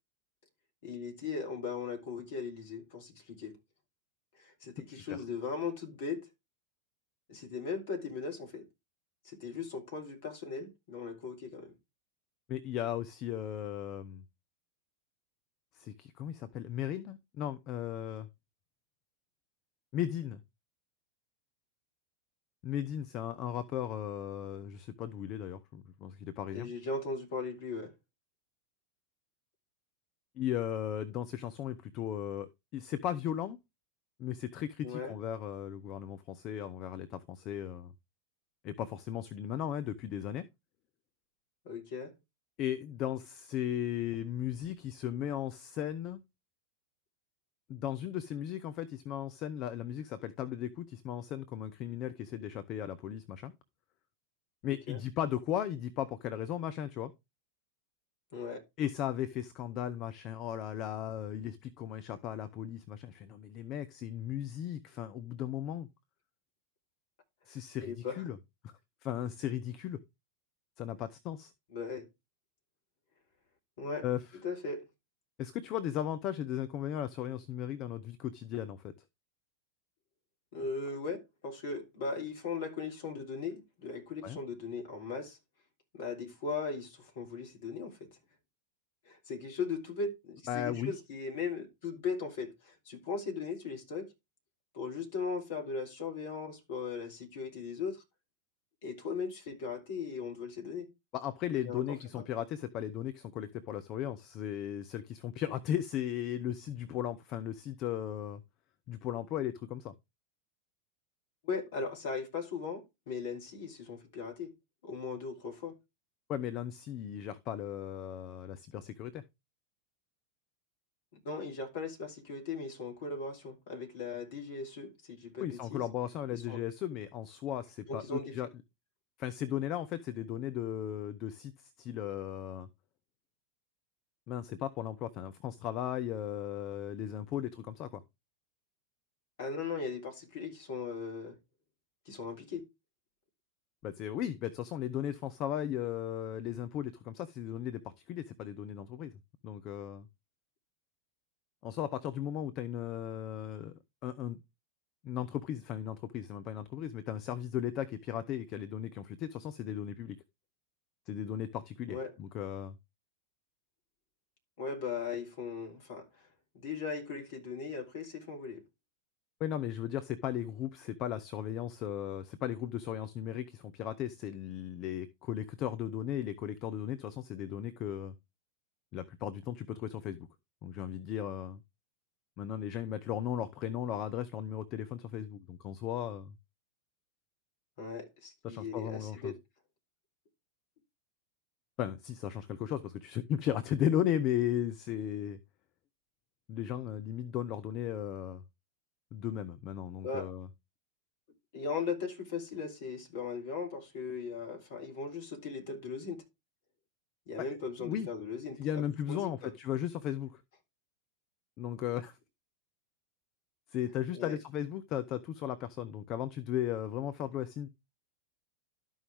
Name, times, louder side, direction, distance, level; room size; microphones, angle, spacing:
voice 1, 0.8-3.6 4.4-6.2 7.3-8.7 9.2-11.7 26.5-27.9 34.8-35.1 41.6-42.1 54.9-55.0 58.3-58.6 67.8-68.2 71.7-72.1 73.8-74.0 74.4-74.9 80.5-85.4 85.9-88.1 89.0-94.1 94.7-98.0 98.8-100.9 101.5-102.2 111.4-114.5 114.8-115.7 121.2-125.8 126.3-126.6 127.9-128.3 139.4-141.4 142.1-142.6 161.9-162.1 164.6-166.1 166.5-168.6 187.8-189.4 200.0-200.3 201.5-206.2 207.3-209.5 214.1-214.4, left 5 dB, 55° left, 3.0 m, -38 dB
voice 2, 4.8-5.2 12.5-14.2 15.7-18.3 19.9-20.4 22.6-26.7 30.4-33.6 34.2-37.9 38.6-40.5 42.6-46.2 47.7-53.5 54.6-57.1 58.8-65.9 67.5-68.4 68.6-68.7 69.0-70.0 70.8-71.5 74.0-74.2 75.4-78.9 84.2-84.4 90.5-91.0 101.1-108.4 108.9-109.9 116.3-119.2 125.4-128.5 129.2-131.5 131.8-132.7 134.3-138.0 143.8-149.1 149.4-150.1 151.6-153.7 154.0-154.4 155.0-160.2 161.1-162.7 169.4-178.1 178.9-180.3 180.6-181.6 182.4-186.3 188.4-189.3 191.8-195.4 196.5-198.4 199.1-200.5 207.4-207.5 207.8-208.1 208.6-210.4 211.6-212.2 213.7-217.7, left 11 dB, 40° left, 0.7 m, -36 dB
12.5 x 5.6 x 3.4 m
figure-of-eight pair, 90°, 0 cm